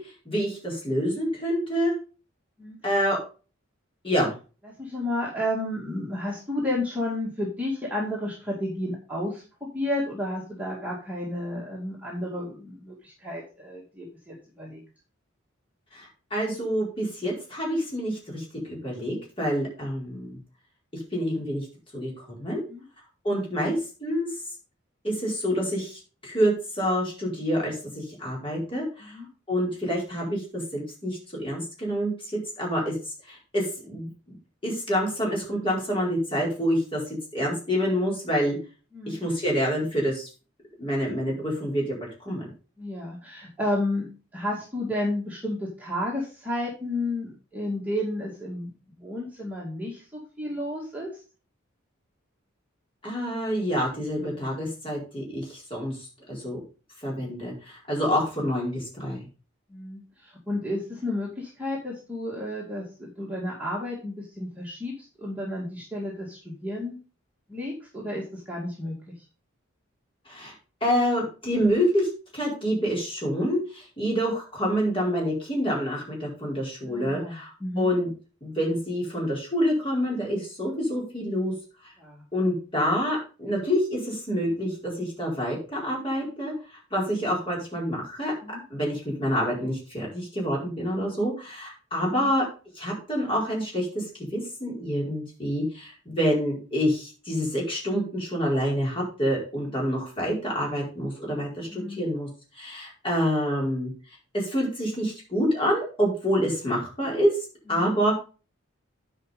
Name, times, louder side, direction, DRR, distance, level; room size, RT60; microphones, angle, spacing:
voice 1, 0.0-1.9 2.8-3.2 4.0-4.3 15.9-20.4 20.9-21.7 21.9-22.6 23.2-23.7 24.0-24.3 25.0-29.2 29.5-32.3 32.6-32.9 33.2-34.1 34.6-38.6 39.1-40.3 40.8-42.5 53.0-56.6 57.0-59.3 70.2-70.5 70.8-78.1 78.4-81.5 81.8-81.9 82.3-88.3 88.7-92.5 92.7-102.3 102.5-103.9 104.3-107.3 107.7-108.2, equal, 25° left, -3 dB, 4.9 m, -27 dB
voice 2, 2.6-2.9 4.6-14.8 22.7-22.8 29.0-29.3 38.9-39.2 42.8-51.1 59.7-67.0 67.5-69.1 76.8-77.9 82.0-82.2 88.4-88.6 92.0-92.3 101.7-102.0 107.7-107.9, left 1 dB, 5° right, -4 dB, 2.2 m, -32 dB
10.0 x 5.3 x 5.1 m, 0.34 s
head